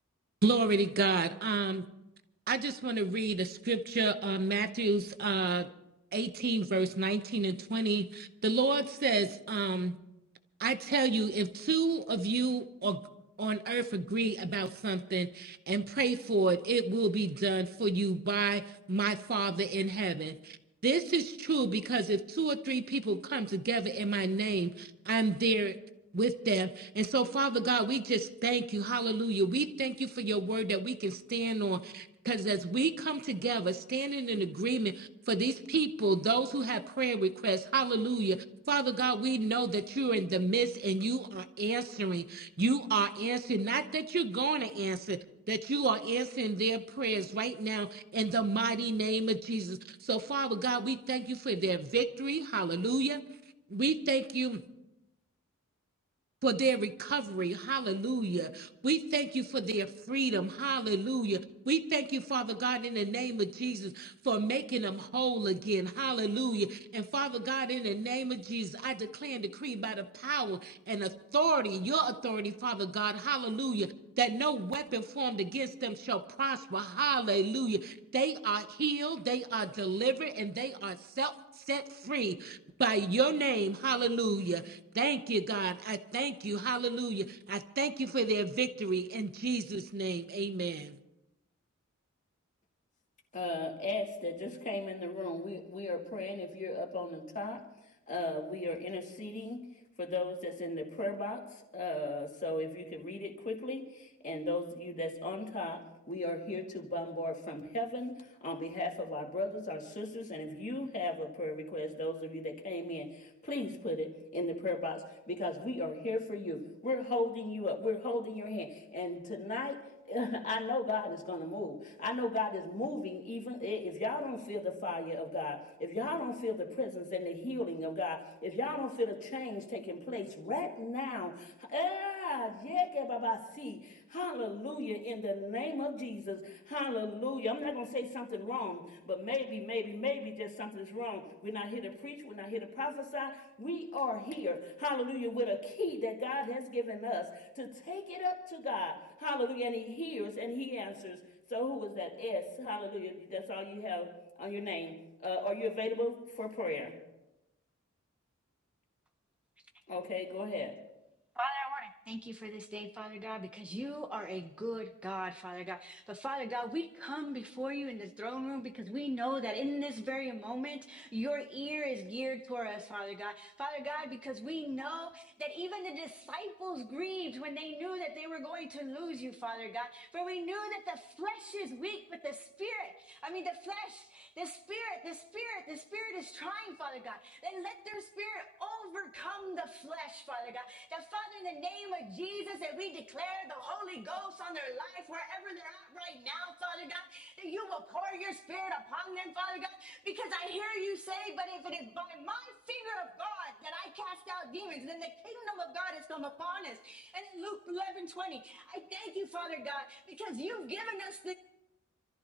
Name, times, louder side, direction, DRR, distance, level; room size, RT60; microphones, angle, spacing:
voice 1, 0.4-1.9 2.5-5.7 6.1-10.0 10.6-13.0 13.4-20.6 20.8-25.8 26.1-45.2 45.5-53.2 53.7-54.6 56.4-81.3 81.7-91.0, right 3 dB, 45° right, 11 dB, 0.8 m, -31 dB
voice 2, 93.3-97.6 98.1-99.6 100.0-108.1 108.4-119.8 120.1-151.2 151.5-154.1 154.4-155.0 155.2-157.0 159.9-160.7, left 2 dB, 35° left, 1 dB, 2.2 m, -36 dB
voice 3, 161.3-211.3, right 1 dB, 5° right, 5 dB, 0.6 m, -41 dB
27.0 x 14.0 x 2.9 m, 0.90 s
head